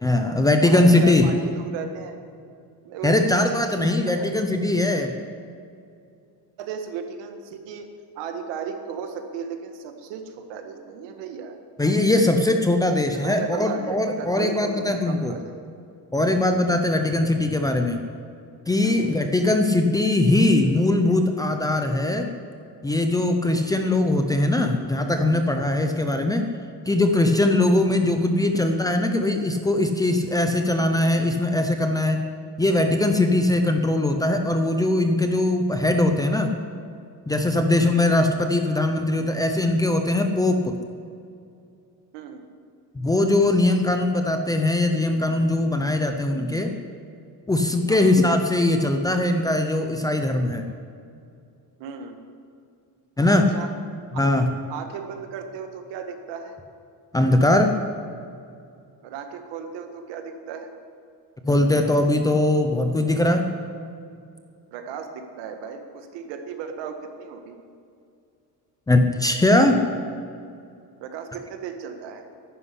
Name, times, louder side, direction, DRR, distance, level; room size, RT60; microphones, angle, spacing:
voice 1, 0.0-1.3 3.0-5.1 11.8-15.3 16.1-18.0 18.7-22.3 22.8-26.4 26.9-32.2 32.6-36.5 37.3-40.7 42.9-46.7 47.5-50.6 53.2-53.5 54.1-54.5 57.1-57.7 61.4-63.5 68.9-69.8, left 2 dB, 10° left, 5 dB, 0.6 m, -21 dB
voice 2, 0.6-2.2 2.9-4.4 6.6-7.8 8.2-11.6 13.1-15.5 18.8-19.2 20.6-20.9 23.2-23.3 25.0-25.1 27.0-27.1 28.5-28.8 37.6-37.8 42.1-42.4 47.9-48.2 51.8-52.2 53.3-53.7 54.1-54.3 54.7-56.6 59.0-60.7 64.7-67.6 71.0-72.2, right 6 dB, 75° right, 6 dB, 1.8 m, -36 dB
11.5 x 9.7 x 9.9 m, 2.4 s
cardioid pair, 175°, 43 cm